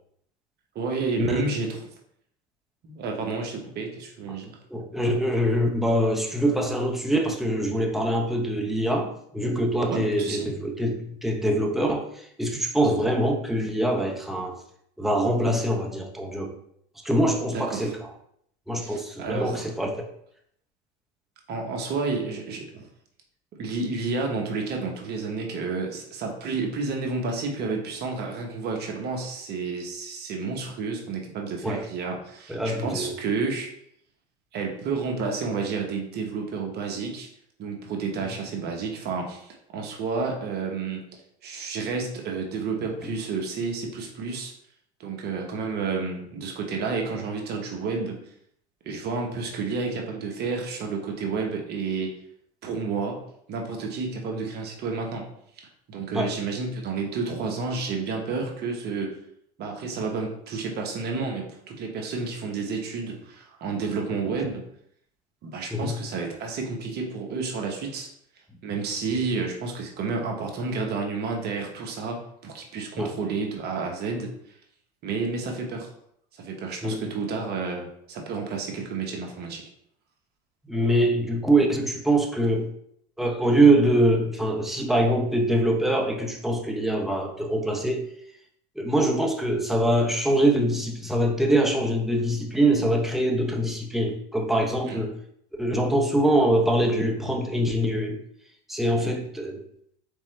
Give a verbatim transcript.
Oui, même j'ai trop. Euh, pardon, je t'ai coupé, qu'est-ce que tu veux me dire? Euh, bah, si tu veux passer à un autre sujet, parce que je voulais parler un peu de l'I A, vu que toi, Ouais, tu pas de souci. es, développeur, est-ce que tu penses vraiment que l'I A va être un, va remplacer, on va dire, ton job? Parce que moi, je pense pas que c'est le D'accord. cas. Moi, je pense vraiment que Alors, c'est pas le cas. en, en soi, il- je- je- l'I- l'I A, dans tous les cas, dans toutes les années que ça, plus, plus les années vont passer, plus elle va être puissante. Rien qu'on voit actuellement, c'est c'est monstrueux ce qu'on est capable de faire Ouais, avec l'I A. c'est Je abusé. pense que elle peut remplacer, on va dire, des développeurs basiques, donc pour des tâches assez basiques. Enfin, en soi, euh, je reste euh, développeur plus euh, C, C++, donc euh, quand même euh, de ce côté-là. Et quand j'ai envie de faire du web, je vois un peu ce que l'I A est capable de faire sur le côté web. Et pour moi, n'importe qui est capable de créer un site web maintenant. Donc euh, Ouais, j'imagine que dans les deux trois ans, j'ai bien peur que ce... Bah, après, ça va pas me toucher personnellement, mais pour toutes les personnes qui font des études en développement web, bah, je pense que mhm. ça va être assez compliqué pour eux sur la suite, même si euh, je pense que c'est quand même important de garder un humain derrière tout ça pour qu'il puisse Ouais. contrôler de A à Z. Mais, mais ça fait peur. Ça fait peur. Je pense que tôt ou tard, euh, ça peut remplacer quelques métiers de l'informatique. Mais du coup, est-ce que tu penses que, euh, au lieu de, enfin, si par exemple tu es développeur et que tu penses que l'I A va te remplacer, euh, moi je pense que ça va changer de discipline, ça va t'aider à changer de discipline et ça va créer d'autres disciplines. Comme par exemple, Hmm. euh, j'entends souvent euh, parler du prompt engineering. C'est en fait,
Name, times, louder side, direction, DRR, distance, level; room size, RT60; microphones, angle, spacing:
voice 1, 0.7-1.8 2.8-4.5 9.9-10.5 17.5-17.9 18.8-19.7 21.5-22.9 23.6-33.7 34.5-37.3 37.6-41.0 41.4-44.5 45.0-48.2 48.8-52.1 52.6-53.2 53.5-55.3 55.6-59.2 59.6-64.6 65.4-68.1 68.6-74.3 75.0-75.9 76.3-79.7 94.9-95.0 99.0-99.2, right 4 dB, 50° right, 1 dB, 1.1 m, -30 dB
voice 2, 4.7-14.6 15.0-16.5 17.0-17.9 18.7-20.1 31.6-31.8 32.5-33.1 56.1-56.3 65.7-66.0 73.0-73.1 76.8-77.0 80.7-82.7 83.2-88.0 88.8-95.2 95.6-98.2 98.7-99.6, right 1 dB, ahead, 1 dB, 0.8 m, -24 dB
4.3 x 3.6 x 3.2 m, 0.69 s
supercardioid pair, 105°, 21 cm